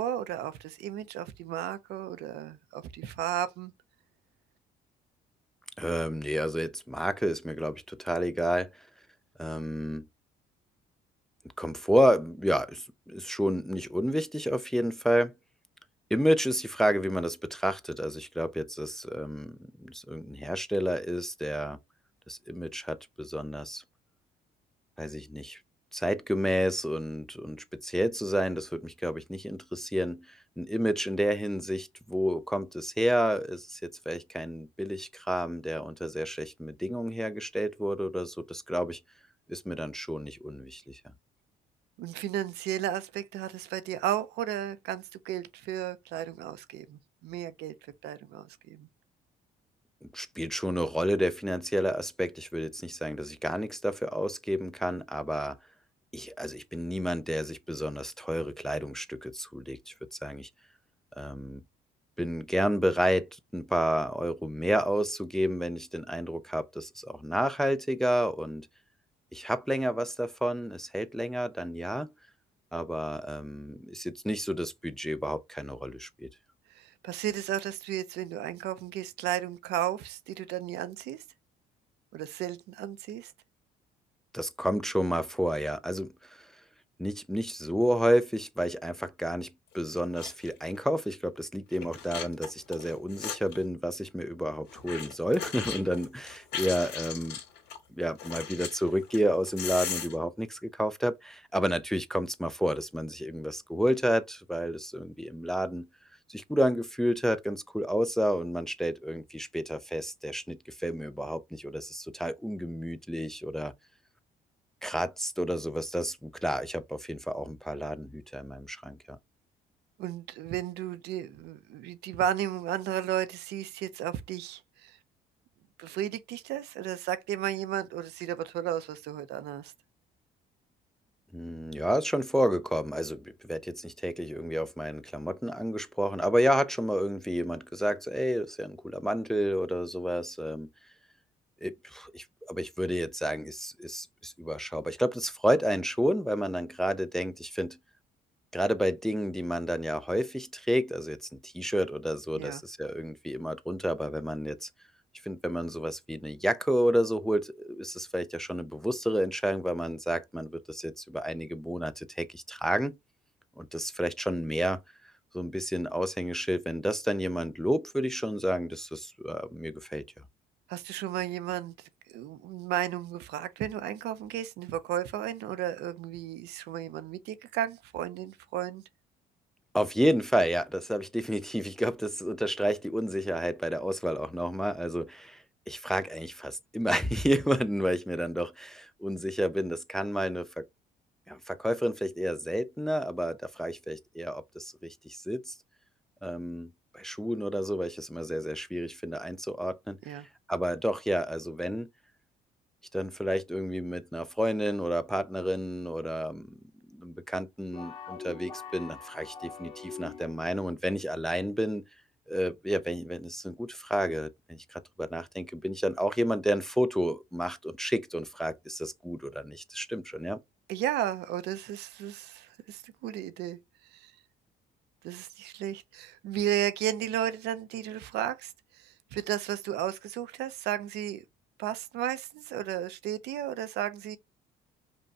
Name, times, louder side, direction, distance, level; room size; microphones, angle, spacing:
voice 1, 0.0-3.7 42.0-47.7 48.0-48.9 76.7-81.2 82.1-83.3 120.0-125.0 125.8-129.7 152.4-152.6 170.7-178.8 200.1-200.3 220.7-223.6 223.9-224.1 225.0-231.2 231.6-234.2, right 11 dB, 80° right, 0.6 m, -34 dB
voice 2, 5.8-8.7 9.4-10.1 11.6-15.3 16.1-21.8 22.3-23.8 25.0-25.6 25.9-39.0 39.5-41.0 50.0-55.5 56.1-59.9 60.2-60.5 61.2-61.6 62.2-68.7 69.3-72.1 72.7-76.3 84.3-86.5 87.0-89.5 89.7-97.4 98.0-105.8 106.3-113.7 114.8-119.2 131.3-140.7 141.6-147.8 148.5-151.2 151.4-154.7 155.2-162.9 163.6-164.8 165.3-170.0 179.7-190.6 191.3-195.5 196.2-200.2 200.5-201.9 202.9-206.5 206.9-211.8 212.3-220.4, equal, 5° left, 0.3 m, -30 dB
gore gory blood smash flesh murder, 89.7-89.8 90.2-90.5 90.7-90.8 91.7-93.6 94.7-97.8 98.2-100.1, left 7 dB, 75° left, 1.9 m, -37 dB
sound 1, 207.7-210.6, left 6 dB, 30° left, 1.1 m, -43 dB
5.3 x 2.2 x 2.7 m
cardioid pair, 110°, 17 cm